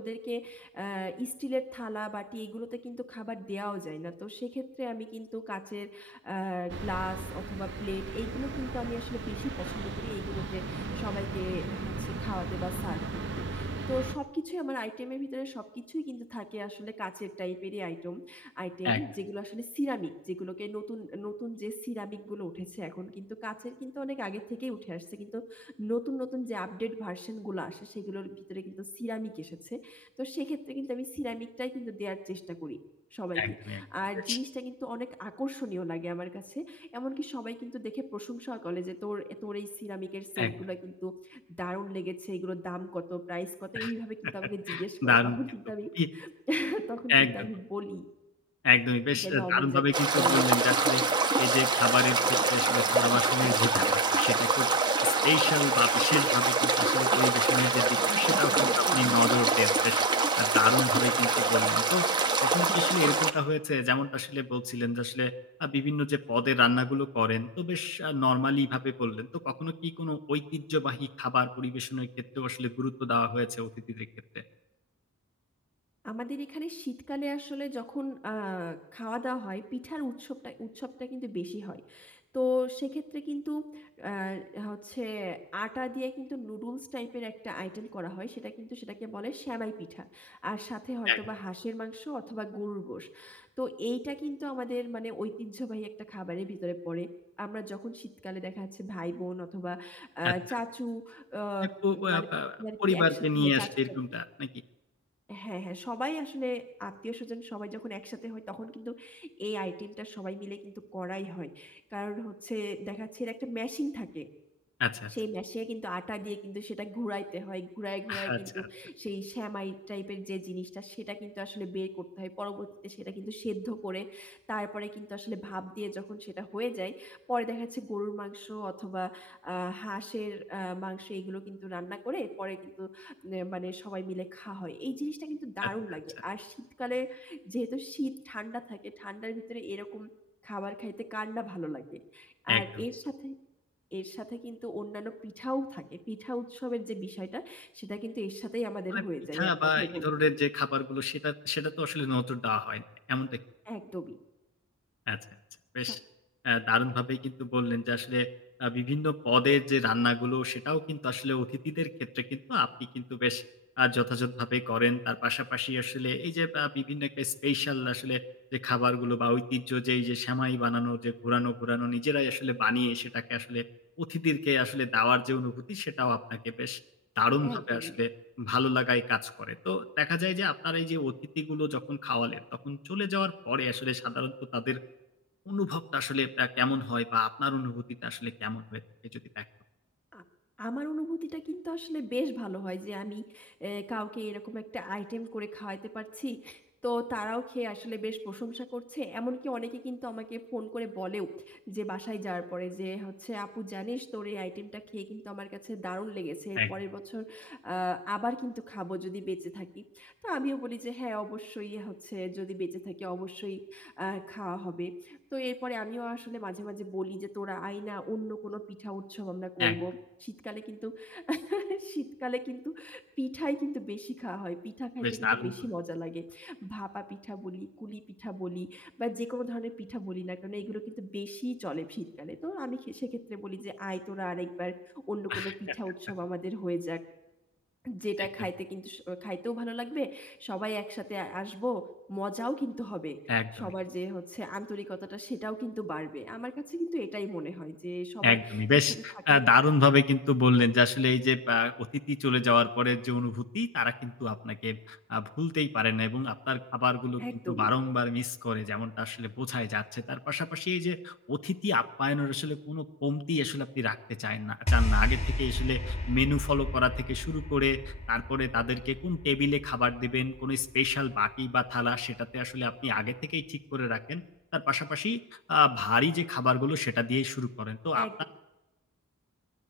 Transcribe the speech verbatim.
ওদেরকে আ স্টিলের থালা, বাটি এগুলোতে কিন্তু খাবার দেওয়াও যায় না। তো সেক্ষেত্রে আমি কিন্তু কাচের আ গ্লাস অথবা প্লেট এইগুলো কিন্তু আমি আসলে বেশি পছন্দ করি এইগুলোতে সবাইকে হচ্ছে খাওয়াতে বা সার্ভ করতে। তো সবকিছুই আমার আইটেমের ভিতরে সবকিছুই কিন্তু থাকে আসলে কাচের টাইপেরই আইটম আইটেম একদম। যেগুলো আসলে সিরামিক যেগুলোকে নতুন নতুন যে সিরামিক গুলো উঠেছে এখন কিন্তু কাচের কিন্তু অনেক আগে থেকেই উঠে আসছে। কিন্তু নতুন, নতুন যে আপডেট ভার্সন গুলো আসে সেগুলোর ভিতরে কিন্তু সিরামিক এসেছে। তো সেক্ষেত্রে কিন্তু আমি সিরামিকটাই কিন্তু দেয়ার চেষ্টা করি সবাইকে। একদমই, একদমই আর বুঝেছি। জিনিসটা কিন্তু অনেক আকর্ষণীয় লাগে আমার কাছে। এমনকি সবাই কিন্তু দেখে প্রশংসাও করে যে, "তোর এ তোর এই সিরামিকের সেট একদম। গুলা কিন্তু দারুণ লেগেছে। এগুলোর দাম কত? প্রাইস কত?" এইভাবে কিন্তু আমাকে জিজ্ঞেস করে। দারুণ তখন কিন্তু! কিন্তু আমি ই তখন কিন্তু আমি একদমই। বলি একদমই। বেশ যে, আ "নরমাল যে দারুণভাবে কিন্তু বললেন যে আসলে এই যে খাবারের ক্ষেত্রে আসলে থালা-বাসনের যে ব্যাপারটা সেটা খুব স্পেশাল বা বিশেষভাবে কিন্তু আসলে পরিবেশনের যে দিকটা সেটাও কিন্তু আপনি নজর দেন। বেশ আ দারুণভাবে কিন্তু বললেন। তো কখনো কি আসলে এরকমটা হয়েছে যেমনটা আসলে বলছিলেন যে আসলে আ বিভিন্ন যে পদের রান্নাগুলো করেন তো বেশ আ নরমালি ভাবে বললেন। তো কখনো কি কোনো ঐতিহ্যবাহী খাবার পরিবেশনের ক্ষেত্রেও আসলে গুরুত্ব দেওয়া হয়েছে অতিথিদের ক্ষেত্রে? আমাদের এখানে শীতকালে আসলে যখন আ খাওয়া-দাওয়া হয়, পিঠার উৎসবটা উৎসবটা কিন্তু বেশি হয়। তো সেক্ষেত্রে কিন্তু আ হচ্ছে আটা দিয়ে কিন্তু নুডলস টাইপের একটা আইটেম করা হয়। সেটা কিন্তু সেটাকে বলে সেমাই পিঠা। আর সাথে হয়তোবা একদম। হাঁসের মাংস অথবা গরুর গোশ। তো এইটা কিন্তু আমাদের মানে ঐতিহ্যবাহী একটা খাবারের ভিতরে পড়ে। আমরা যখন শীতকালে দেখা যাচ্ছে ভাই-বোন অথবা আ আচ্ছা। চাচু আ এ পো আ মানে আ আরকি পরিবারকে একসাথে নিয়ে আসলে চাচু-চাচী এরকমটা নাকি? হ্যাঁ, হ্যাঁ। সবাই আসলে আত্মীয়স্বজন সবাই যখন একসাথে হয় তখন কিন্তু এই আইটেমটা সবাই মিলে কিন্তু করাই হয়। কারণ হচ্ছে দেখা যাচ্ছে এর একটা মেশিন থাকে। আচ্ছা, আচ্ছা। সেই মেশিনে কিন্তু আটা দিয়ে কিন্তু সেটা ঘুরাইতে হয়। ঘুরায়, ঘুরায় আচ্ছা, কিন্তু আচ্ছা। সেই সেমাই টাইপের যে জিনিসটা সেটা কিন্তু আসলে বের করতে হয়। পরবর্তীতে সেটা কিন্তু সেদ্ধ করে তারপরে কিন্তু আসলে ভাপ দিয়ে যখন সেটা হয়ে যায়, পরে দেখা যাচ্ছে গরুর মাংস অথবা আ হাঁসের আ মাংস এগুলো কিন্তু রান্না করে পরে কিন্তু নে মানে সবাই মিলে খাওয়া হয়। এই জিনিসটা কিন্তু দারুণ আচ্ছা, লাগে। আচ্ছা। আর শীতকালে যেহেতু শীত ঠান্ডা থাকে, ঠান্ডার ভিতরে এরকম খাবার খাইতে কার না ভালো লাগে। আর একদম। এর সাথে এর সাথে কিন্তু অন্যান্য পিঠাও থাকে। পিঠা উৎসবের যে বিষয়টা সেটা কিন্তু এর সাথেই আমাদের মানে হয়ে যায় পিঠা এক বা কথায় এই বলতে। ধরনের যে খাবারগুলো সেটা সেটা তো আসলে নজর দেওয়া হয় না। এমনটা কি? একদমই। আচ্ছা, আচ্ছা। বেশ স আ দারুণভাবেই কিন্তু বললেন যে আসলে আ বিভিন্ন পদের যে রান্নাগুলো সেটাও কিন্তু আসলে অতিথিদের ক্ষেত্রে কিন্তু আপনি কিন্তু বেশ আ যথাযথভাবে করেন। তার পাশাপাশি আসলে এই যে আ বিভিন্ন একটা স্পেশাল আসলে যে খাবারগুলো বা ঐতিহ্য যে এই যে সেমাই বানানো যে ঘুরানো, ঘুরানো নিজেরাই আসলে বানিয়ে সেটাকে আসলে অতিথিদেরকে আসলে দেওয়ার যে অনুভূতি সেটাও আপনাকে বেশ দারুণভাবে একদমই। আসলে ভালো লাগায় কাজ করে। তো দেখা যায় যে আপনার এই যে অতিথিগুলো যখন খাওয়ালেন তখন চলে যাওয়ার পরে আসলে সাধারণত তাদের অনুভবটা আসলে আ কেমন হয় বা আপনার অনুভূতিটা আসলে কেমন হয়ে থাকে যদি ব্যক্ত আ আমার অনুভূতিটা কিন্তু আসলে বেশ ভালো হয় যে আমি এ কাউকে এরকম একটা আইটেম করে খাওয়াইতে পারছি। তো তারাও খেয়ে আসলে বেশ প্রশংসা করছে। এমনকি অনেকে কিন্তু আমাকে ফোন করে বলেও যে বাসায় যাওয়ার পরে যে হচ্ছে, "আপু জানিস তোর এই আইটেমটা খেয়ে কিন্তু আমার কাছে দারুণ লেগেছে। এর এক পরের বছর আ আবার কিন্তু খাবো যদি বেঁচে থাকি।" তো আমিও বলি যে, "হ্যাঁ, অবশ্যই হচ্ছে যদি বেঁচে থাকি অবশ্যই আ খাওয়া হবে।" তো এরপরে আমিও আসলে মাঝে, মাঝে বলি যে, "তোরা আয় না অন্য কোনো পিঠা উৎসব আমরা করব।" একদম। শীতকালে কিন্তু শীতকালে কিন্তু পিঠাই কিন্তু বেশি খাওয়া হয়। পিঠা খাইতে বেশ কিন্তু দারুণ বেশি বললেন। মজা লাগে। ভাপা পিঠা বলি, কুলি পিঠা বলি বা যেকোনো ধরনের পিঠা বলি না কেন এগুলো কিন্তু বেশিই চলে শীতকালে। তো আমি খে সেক্ষেত্রে বলি যে, "আয় তোরা আরেকবার অন্য কোনো পিঠা উৎসব আমাদের হয়ে যাক।" যেটা একদম। খাইতে কিন্তু স খাইতেও ভালো লাগবে। সবাই একসাথে আ আসবো, মজাও কিন্তু হবে। একদমই। সবার যে হচ্ছে আন্তরিকতাটা সেটাও কিন্তু বাড়বে। আমার কাছে কিন্তু এটাই মনে হয় যে সবার একদমই। বেশ একসাথে আ থাকলে দারুণভাবে কিন্তু বললেন যে আসলে এই যে আ অতিথি চলে যাওয়ার পরের যে অনুভূতি তারা কিন্তু আপনাকে আ ভুলতেই পারে না এবং আপনার খাবারগুলো কিন্তু একদমই। বারংবার মিস করে যেমনটা আসলে বোঝাই যাচ্ছে। তার পাশাপাশি এই যে অতিথি আপ্যায়নের আসলে কোনো কমতি আসলে আপনি রাখতে চায়েন না চান না। আগে থেকে আসলে মেনু ফলো করা থেকে শুরু করে তারপরে তাদেরকে কোন টেবিলে খাবার দিবেন, কোন স্পেশাল বাটি বা থালা সেটাতে আসলে আপনি আগে থেকেই ঠিক করে রাখেন। তার পাশাপাশি আ ভারী যে খাবারগুলো সেটা দিয়েই শুরু করেন। তো আপনার একদম।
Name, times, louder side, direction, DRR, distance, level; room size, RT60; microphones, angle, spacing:
voice 1, 0.0-32.8 33.1-48.1 49.2-49.8 50.1-50.4 58.6-59.1 76.0-97.1 97.4-102.3 102.6-103.0 103.3-104.0 105.3-114.3 115.1-140.1 140.4-143.3 143.9-150.3 153.7-154.2 155.8-156.0 177.4-178.0 190.1-190.2 190.6-219.9 220.2-234.7 235.1-237.0 237.8-243.2 243.6-248.4 249.3-249.4 257.2-257.7 277.9-278.2, equal, 5° left, 6 dB, 1.4 m, -37 dB
sound 1, 6.7-14.2, right 3 dB, 55° right, 0.8 m, -36 dB
voice 2, 33.4-33.8 34.3-34.4 40.4-40.5 43.7-43.9 44.7-45.4 46.0-46.1 47.1-47.5 48.6-51.0 51.4-52.2 52.5-54.7 55.0-60.0 60.4-62.1 62.4-65.3 65.6-72.1 72.4-73.7 74.0-74.1 91.1-91.2 100.2-100.6 101.8-102.5 102.8-104.5 114.8-115.1 118.1-118.4 135.6-135.7 142.5-142.6 148.9-149.0 149.3-152.8 153.1-153.3 155.1-155.2 155.7-156.0 156.4-158.3 158.6-161.9 162.1-162.7 162.9-163.4 163.8-168.2 168.5-173.6 174.0-176.8 177.2-178.1 178.4-182.4 182.6-184.8 185.5-188.8 189.1-189.4 206.6-206.7 219.6-219.8 225.0-225.5 235.3-235.5 243.3-243.7 248.2-257.2 257.5-274.2 274.5-275.2 275.5-278.2, left 4 dB, 60° left, 10 dB, 0.7 m, -28 dB
sound 2, 49.9-63.3, right 3 dB, 20° right, 0.9 m, -25 dB
sound 3, 264.7-271.1, left 1 dB, 30° left, 1.4 m, -32 dB
23.0 x 12.5 x 9.5 m, 0.97 s
head